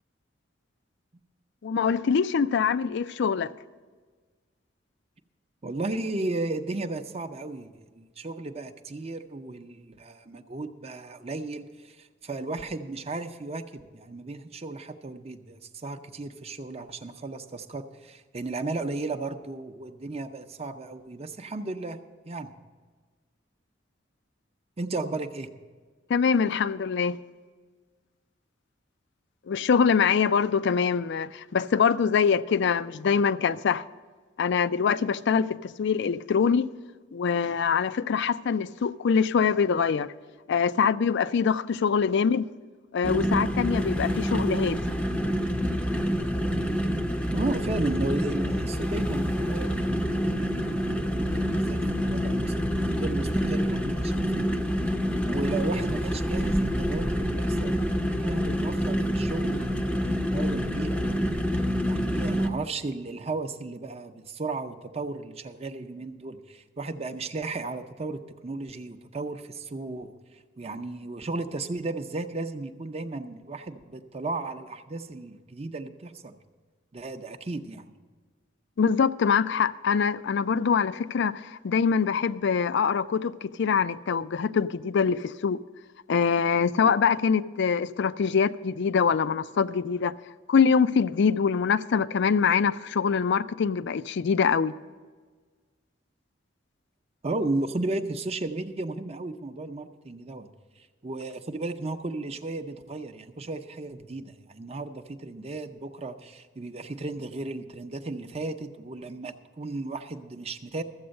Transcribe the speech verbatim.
وما قلتليش انت عامل ايه في شغلك؟ والله الدنيا بقت صعبة قوي. الشغل بقى كتير والمجهود بقى قليل، فالواحد مش عارف يواكب يعني ما بين الشغل حتى والبيت. بقى السهر كتير في الشغل عشان اخلص تاسكات، لان العمالة قليلة برضو والدنيا بقت صعبة قوي، بس الحمد لله يعني. انت اخبارك ايه؟ تمام الحمد لله. والشغل معايا برضو تمام، بس برضو زيك كده مش دايما كان سهل. انا دلوقتي بشتغل في التسويق الالكتروني، وعلى فكرة حاسة ان السوق كل شوية بيتغير. آه، ساعات بيبقى فيه ضغط شغل جامد، آه، وساعات تانية بيبقى فيه شغل هادي. اه فعلا لو السوق دايما بالذات في الوضع المستقر غير المستقر اللي احنا عايشين فيه، ولو الواحد ما كانش جاهز للتغير اللي بيحصل ممكن يتوفر في الشغل بطريقة كبيرة. يعني معرفش ال- الهوس اللي بقى بالسرعة والتطور اللي شغال اليومين دول، الواحد بقى مش لاحق على تطور التكنولوجي وتطور في السوق. ويعني وشغل التسويق ده بالذات لازم يكون دايما الواحد باطلاع على الأحداث الجديدة اللي بتحصل. ده ده أكيد يعني. بالظبط معاك حق. انا انا برضو على فكرة دايما بحب اقرا كتب كتير عن التوجهات الجديدة اللي في السوق، آه سواء بقى كانت آه، استراتيجيات جديدة ولا منصات جديدة. كل يوم في جديد، والمنافسة كمان معانا في شغل الماركتينج بقت شديدة قوي. اه وخدي بالك السوشيال ميديا مهمة قوي في موضوع الماركتينج دوت. وخدي بالك ان هو كل شويه بيتغير، يعني كل شويه في حاجه جديده. يعني النهارده في ترندات، بكره بيبقى في ترند غير الترندات اللي فاتت، ولما تكون واحد مش متابع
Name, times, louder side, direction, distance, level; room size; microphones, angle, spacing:
voice 1, 1.6-3.5 26.1-27.2 29.5-33.8 34.4-36.7 37.1-40.1 40.5-42.4 42.9-45.0 78.8-85.6 86.1-90.1 90.5-94.7, left 6 dB, 65° left, 0.4 m, -24 dB
voice 2, 5.6-22.0 22.3-22.5 24.8-25.5 47.3-54.5 55.2-61.2 61.6-70.1 70.6-76.4 76.9-78.0 97.2-100.5 100.8-110.8, right 2 dB, 35° right, 0.6 m, -35 dB
sound 1, 43.0-62.5, equal, 5° left, 0.6 m, -27 dB
13.5 x 7.8 x 6.4 m
head